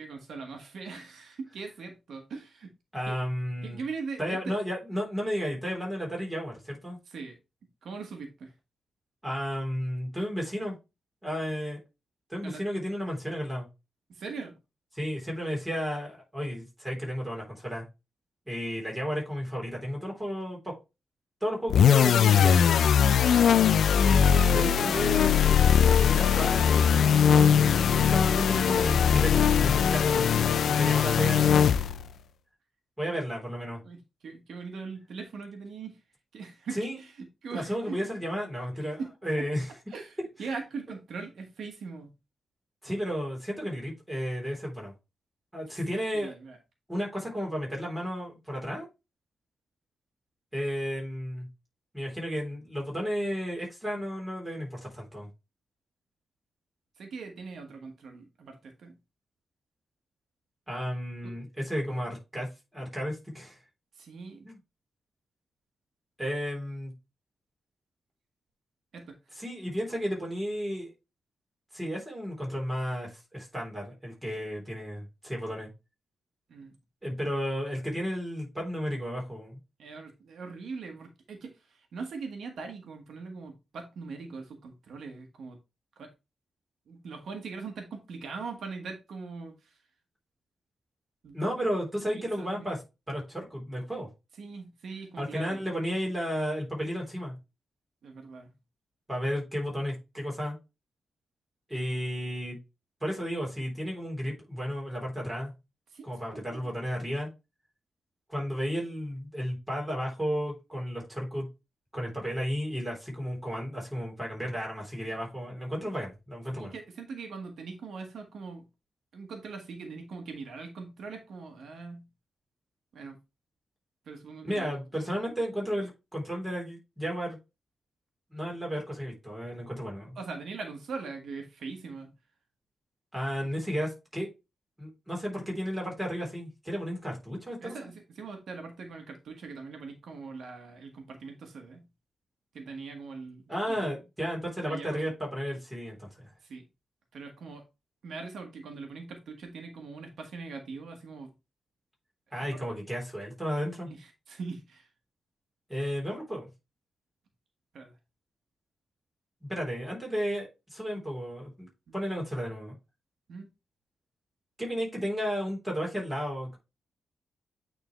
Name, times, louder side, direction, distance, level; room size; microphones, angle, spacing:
voice 1, 0.0-2.7 3.0-3.2 3.6-4.5 7.1-7.4 7.8-8.5 12.4-12.6 14.1-14.6 23.2-23.6 33.8-36.0 36.3-38.0 39.0-39.1 39.4-39.5 39.9-42.1 46.1-46.6 57.0-59.0 63.9-64.5 68.9-69.2 76.5-76.7 79.8-85.6 86.0-86.1 86.9-89.8 91.2-91.5 92.4-92.7 94.4-95.6 98.0-98.5 105.9-106.7 116.5-118.7 119.1-122.1 122.9-123.2 124.1-124.7 125.0-125.1 129.6-129.7 130.2-132.1 137.6-141.9 142.5-143.9 144.7-145.1 146.4-146.6 147.1-147.6 148.0-151.3 152.4-152.6 153.9-154.9 157.7-157.9 161.9-162.0 163.3-163.5, right 4 dB, 75° right, 1.4 m, -41 dB
voice 2, 2.9-3.8 4.2-7.0 9.2-10.8 11.2-11.8 12.3-13.7 14.9-17.8 18.5-20.8 21.4-22.7 24.0-31.6 33.0-33.8 36.7-37.0 37.5-39.7 42.8-44.9 45.5-46.3 46.9-48.9 50.5-51.5 51.9-55.3 60.7-63.6 64.4-64.6 66.2-66.9 69.4-70.9 71.7-75.7 77.0-79.6 91.3-92.8 93.1-94.1 95.2-97.4 99.1-100.6 101.7-102.6 103.0-105.5 106.0-107.3 108.3-111.5 111.9-116.7 124.4-127.4 128.3-130.2 133.1-134.3 134.8-137.7 143.5-146.3 152.3-153.9 155.7-156.5 159.4-162.8 164.6-166.6, equal, 5° right, 3.5 m, -33 dB
sound 1, 21.7-32.1, left 8 dB, 80° left, 0.4 m, -21 dB
8.9 x 3.9 x 3.1 m
wide cardioid pair, 165°, 0 cm